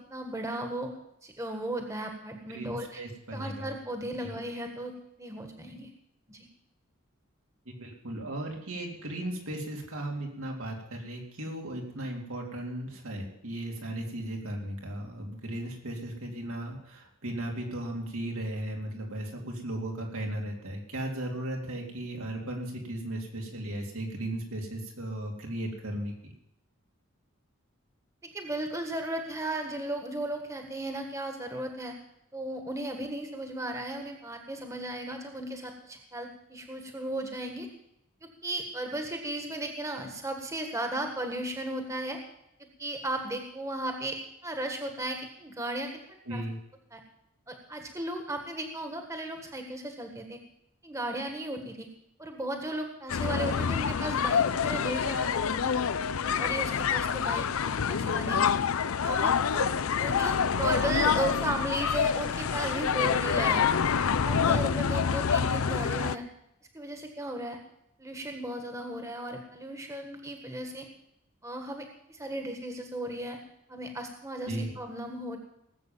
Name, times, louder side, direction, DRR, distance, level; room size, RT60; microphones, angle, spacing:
voice 1, 0.1-0.9 1.2-3.0 3.3-4.9 5.2-5.9 6.3-6.5 28.3-31.9 32.3-37.7 38.4-42.2 42.8-45.9 46.3-46.4 46.9-47.0 47.5-50.4 50.8-51.9 52.2-55.8 56.2-58.4 58.8-59.7 60.0-63.6 64.2-66.3 66.7-67.6 68.0-70.9 71.4-73.4 73.7-75.4, right 1 dB, 15° right, 4 dB, 1.6 m, -35 dB
voice 2, 2.5-3.7 4.2-4.3 7.6-26.3 46.3-46.6 74.5-74.7, right 1 dB, 85° right, 0 dB, 3.5 m, -36 dB
sound 1, 53.1-66.2, left 6 dB, 80° left, 0.5 m, -27 dB
18.5 x 7.9 x 7.4 m, 0.79 s
head